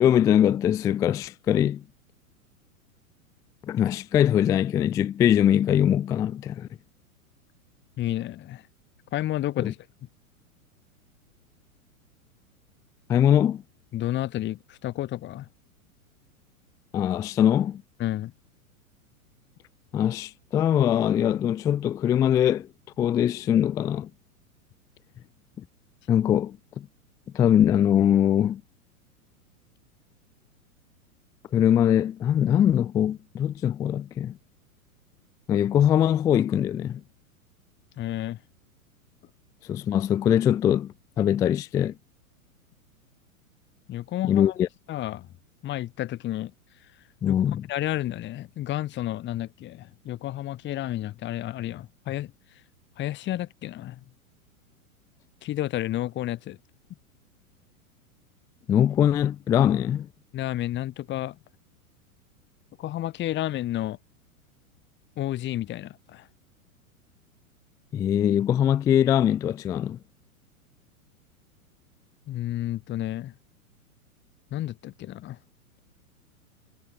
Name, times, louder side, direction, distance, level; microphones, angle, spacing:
voice 1, 0.0-1.8 3.6-6.7 9.6-9.7 13.1-13.6 16.9-17.8 19.9-22.7 23.0-24.1 26.1-26.9 27.3-28.6 31.5-34.4 35.5-37.0 39.7-41.9 44.3-44.7 47.2-47.6 58.7-60.1 67.9-70.0, left 10 dB, 10° left, 0.3 m, -22 dB
voice 2, 8.0-8.7 9.1-9.9 13.9-15.5 18.0-18.3 38.0-38.4 43.9-44.6 44.9-45.3 45.6-46.5 46.8-46.9 47.2-47.4 47.7-52.6 53.0-54.0 55.4-56.6 60.3-61.4 62.8-64.0 65.2-66.3 72.3-73.4 74.5-75.4, left 14 dB, 25° left, 1.5 m, -31 dB
figure-of-eight pair, 105°, 43 cm